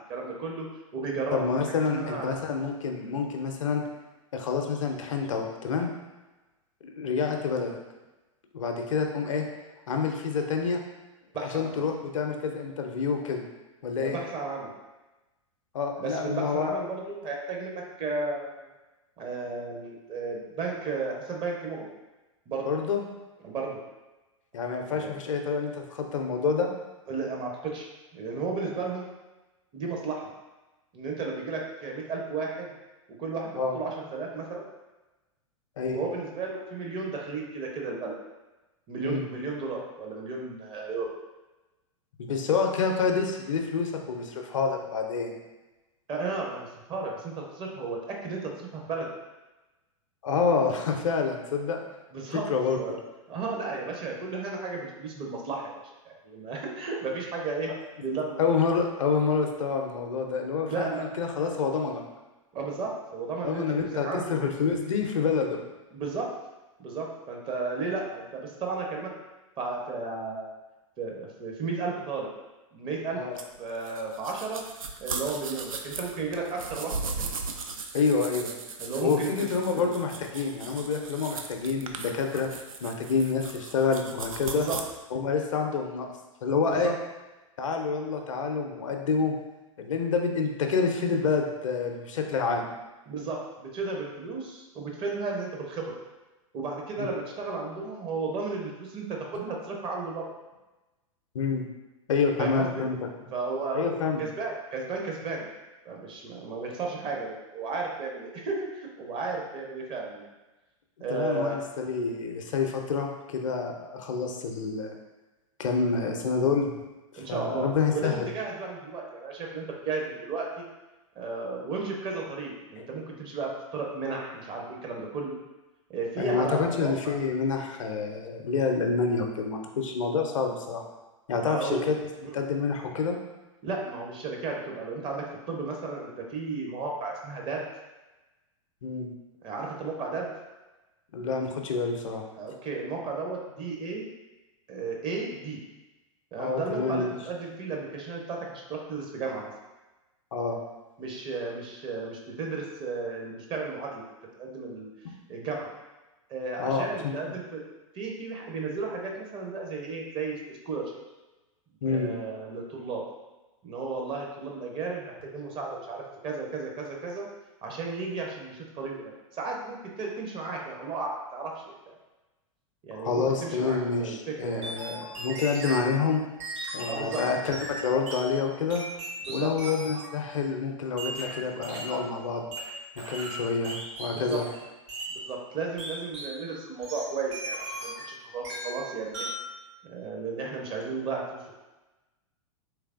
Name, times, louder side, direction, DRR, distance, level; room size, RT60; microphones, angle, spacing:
voice 1, 0.1-0.7 0.9-1.5 1.9-2.3 11.3-11.8 14.0-14.7 16.0-18.7 19.2-21.9 22.5-22.7 23.4-23.8 24.9-25.1 27.1-27.9 28.1-29.1 29.7-30.3 30.9-32.7 33.2-34.6 35.9-38.2 38.9-41.1 46.1-49.1 52.1-52.5 52.8-53.0 53.3-55.7 56.1-57.7 58.0-58.6 60.6-61.0 62.5-64.4 65.9-66.3 66.8-69.1 69.6-70.6 71.0-72.3 72.7-73.2 73.6-74.6 75.0-76.9 77.2-77.3 78.8-79.9 84.5-84.8 86.7-86.9 93.1-96.0 96.5-100.3 102.4-102.9 103.3-105.5 105.8-110.3 111.0-111.6 117.2-120.6 121.2-125.4 125.9-127.1 131.4-131.8 133.6-137.7 139.4-140.3 142.3-144.1 144.7-145.6 146.3-149.5 151.0-154.0 154.4-154.9 155.3-155.7 156.3-157.6 157.9-160.8 161.9-163.0 163.6-167.3 167.6-171.9 172.8-174.7 175.2-175.5 176.8-177.2 179.3-179.5 184.2-184.4 185.2-189.3 189.9-191.6, right 4 dB, 30° right, 0 dB, 0.6 m, -34 dB
voice 2, 1.3-3.8 4.3-5.9 6.8-7.7 8.5-9.4 9.9-10.8 11.4-13.4 13.8-14.2 15.7-16.7 22.6-23.0 24.5-26.7 33.6-33.8 35.8-36.0 39.0-39.3 42.2-45.4 50.2-51.8 52.3-52.8 57.7-57.8 58.4-62.0 63.4-65.6 73.1-73.3 77.9-78.6 79.0-82.5 82.8-84.6 85.1-86.1 86.4-86.9 87.6-89.4 89.8-92.7 97.1-97.2 101.3-101.7 102.1-103.0 103.7-104.2 111.1-115.0 115.6-116.7 117.1-118.3 122.8-122.9 126.2-130.8 131.3-131.9 132.3-133.2 138.8-139.1 141.1-142.2 146.4-147.2 150.3-150.6 156.6-157.2 161.8-162.1 172.9-176.2 176.7-178.8 179.3-182.4 183.1-184.4, left 5 dB, 65° left, 3 dB, 0.5 m, -28 dB
sound 1, 73.4-84.8, right 4 dB, 80° right, 0.4 m, -37 dB
sound 2, 174.6-175.9 176.4-178.3 178.7-180.1 181.0-182.0 182.5-184.6 184.9-185.2 185.8-186.4 186.8-188.1 188.4-188.8 189.1-189.5, right 2 dB, 60° right, 1.1 m, -37 dB
3.2 x 3.2 x 2.4 m, 1.1 s
figure-of-eight pair, 100°, 17 cm